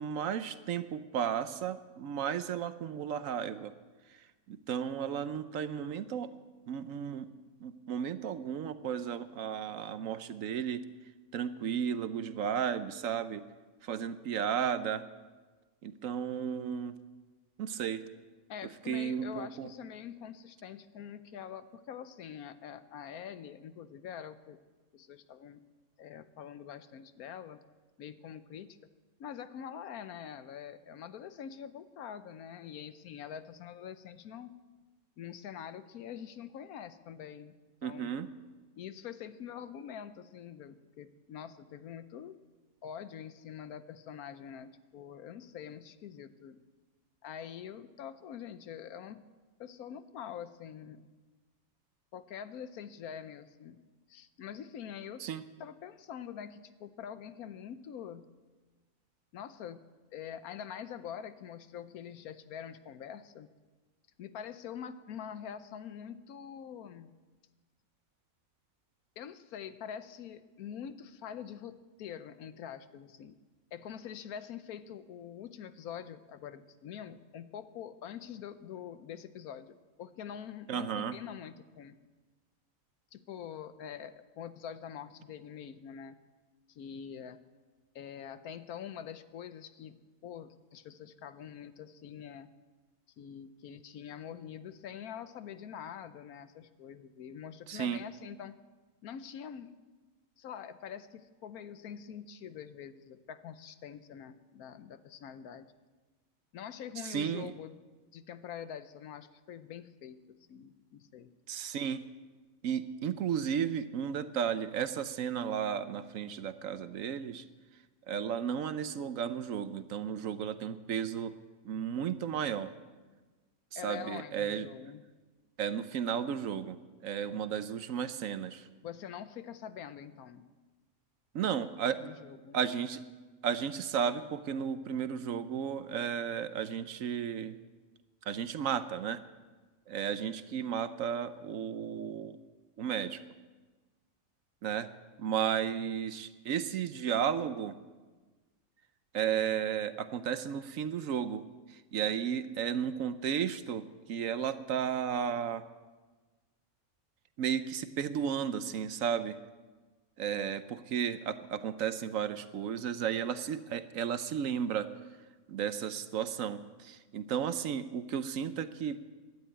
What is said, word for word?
mais tempo passa, mais ela acumula raiva. Então, ela não está em momento, um- um- um- momento algum após a, a, a morte dele, tranquila, good vibes, sabe? Fazendo piada. Então, não sei. É, Eu eu fico fiquei meio, um eu acho que isso é pouco. meio inconsistente com o que ela, porque ela assim, a, a a Ellie, inclusive era o que as pessoas estavam é, falando bastante dela, meio como crítica, mas é como ela é, né? Ela é, é uma adolescente revoltada, né? E assim, ela está sendo adolescente num, num cenário que a gente não conhece também. Então, Uhum. e isso foi sempre meu argumento, assim, do- porque, nossa, teve muito ódio em cima da personagem, né? Tipo, eu não sei, é muito esquisito. Aí eu tava falando, gente, é uma pessoa normal, assim. Qualquer adolescente já é meio assim. Mas enfim, aí eu tava Sim. pensando, né, que, tipo, pra alguém que é muito. Nossa, é, ainda mais agora que mostrou que eles já tiveram de conversa, me pareceu uma, uma reação muito. Eu não sei, parece muito falha de roteiro, entre aspas, assim. É como se eles tivessem feito o último episódio, agora desse domingo, um pouco antes do, do- desse episódio. Porque não, não combina Aham. muito com, tipo, é, com o episódio da morte dele mesmo, né? Que é, até então uma das coisas que, pô, as pessoas ficavam muito assim, é que, que ele tinha morrido sem ela saber de nada, né? Essas coisas. E mostrou que não é bem assim. Sim. Então, não tinha, sei lá, parece que ficou meio sem sentido às vezes, pra consistência, né, da, da personalidade. Não achei ruim o Sim. jogo de temporalidade, só não acho que foi bem feito, assim, não sei. Sim, e inclusive um detalhe, essa cena lá na frente da casa deles, ela não é nesse lugar no jogo, então no jogo ela tem um peso muito maior, Ela é sabe? onde no É, jogo? é no final do jogo, é uma das últimas cenas. Você não fica sabendo, então, Não, no a, jogo. a gente a gente sabe porque no primeiro jogo é, a gente a gente mata, né? É a gente que mata o, o médico. Né? Mas esse diálogo é, acontece no fim do jogo. E aí é num contexto que ela tá meio que se perdoando, assim, sabe? É porque a- acontecem várias coisas, aí ela se, é, ela se lembra dessa situação. Então, assim, o que eu sinto é que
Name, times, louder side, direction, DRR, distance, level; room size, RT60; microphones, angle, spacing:
voice 1, 0.0-3.7 4.2-6.3 6.7-7.3 7.6-10.8 11.3-13.4 13.8-15.0 15.8-16.9 17.6-18.0 18.9-19.7 37.8-38.3 55.2-55.4 80.7-81.2 97.7-98.0 107.0-107.5 111.5-112.0 112.6-117.4 118.1-121.3 121.6-122.7 123.7-124.7 125.6-128.7 131.3-132.0 132.5-133.0 133.4-137.6 138.3-139.2 139.9-142.4 142.8-143.2 144.6-144.9 145.2-147.8 149.1-155.6 157.4-159.4 160.2-164.9 165.5-169.0, right 8 dB, 70° right, 12 dB, 1.0 m, -34 dB
voice 2, 18.5-24.6 24.9-25.6 26.0-27.6 28.0-28.8 29.2-34.5 35.2-37.5 37.8-38.1 38.8-42.3 42.8-46.6 47.2-49.2 49.6-51.1 52.1-53.8 54.1-55.2 55.6-58.2 59.3-59.8 60.1-63.5 64.2-67.1 69.2-73.3 73.7-82.0 83.1-86.2 86.7-87.4 87.9-90.0 90.2-92.5 93.2-98.5 99.0-99.7 100.4-105.7 106.5-107.7 108.1-111.3 123.8-125.0 128.8-130.4 132.0-132.6, left 8 dB, 85° left, 12 dB, 1.2 m, -45 dB
12.5 x 9.8 x 9.1 m, 1.3 s
omnidirectional pair, 1.5 m